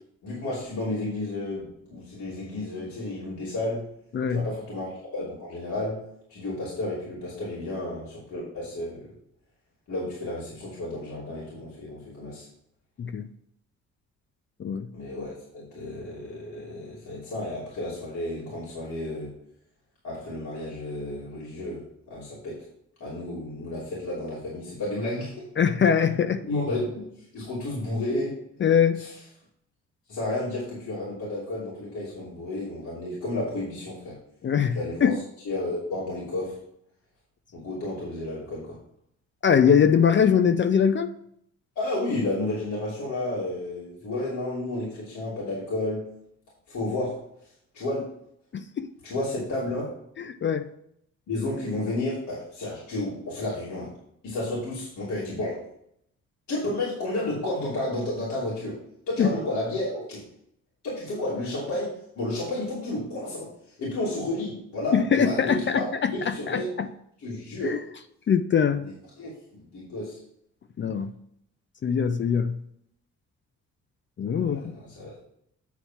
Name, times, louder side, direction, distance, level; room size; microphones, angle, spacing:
voice 1, 0.2-3.8 4.3-6.0 6.3-9.1 9.9-12.5 14.9-19.3 20.0-22.6 23.0-25.4 26.4-28.3 29.0-29.1 30.1-34.2 34.7-35.1 35.4-36.6 37.5-38.8 41.7-46.0 46.7-47.2 47.7-48.1 49.0-49.9 51.3-53.9 54.2-55.6 56.5-58.8 59.1-60.3 60.8-63.5 63.8-66.7 67.2-67.8 68.8-70.2 74.4-75.1, left 2 dB, 70° left, 3.0 m, -32 dB
voice 2, 25.6-26.4 28.6-29.0 34.4-35.2 39.4-41.1 48.5-48.9 50.4-50.6 59.2-59.3 64.9-66.6 67.6-67.8 68.3-68.8 70.8-71.1 71.8-72.5 74.2-74.6, left 7 dB, 40° left, 0.6 m, -22 dB
8.4 x 4.2 x 5.8 m
cardioid pair, 90°, 30 cm